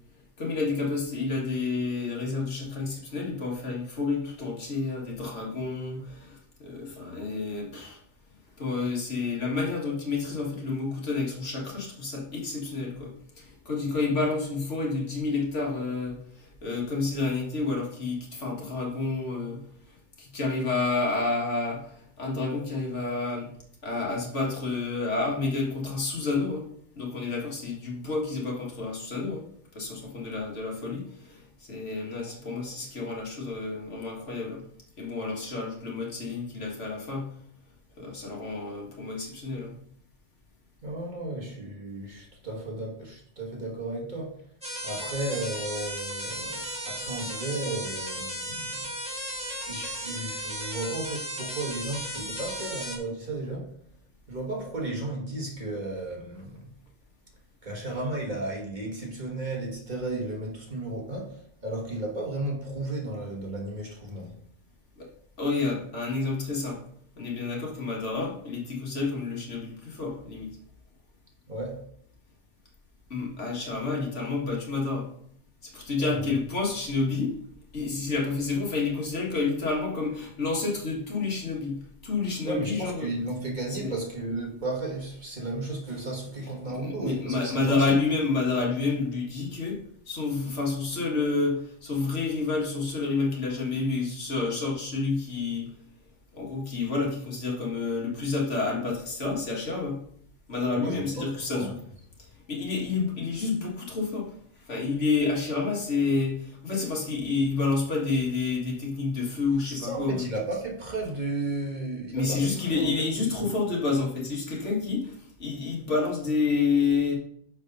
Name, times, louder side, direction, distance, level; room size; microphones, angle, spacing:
voice 1, 0.4-8.0 8.6-19.6 20.2-23.5 23.8-26.7 27.0-29.5 29.7-34.6 35.0-37.3 38.0-39.8 65.0-65.1 65.4-66.8 67.2-70.5 73.1-75.1 75.6-77.3 77.7-83.1 83.8-83.9 86.4-89.8 90.1-95.7 96.3-100.0 100.5-101.8 102.5-104.3 104.6-110.2 112.1-117.2, left 4 dB, 70° left, 2.1 m, -29 dB
voice 2, 40.8-44.4 44.8-48.9 49.7-53.7 54.3-56.7 57.6-64.4 71.5-71.8 76.0-76.4 82.4-88.0 100.8-101.7 109.6-113.5, right 2 dB, 40° right, 1.6 m, -34 dB
sound 1, 44.6-53.0, equal, 5° right, 1.6 m, -35 dB
6.4 x 5.3 x 5.4 m
omnidirectional pair, 1.3 m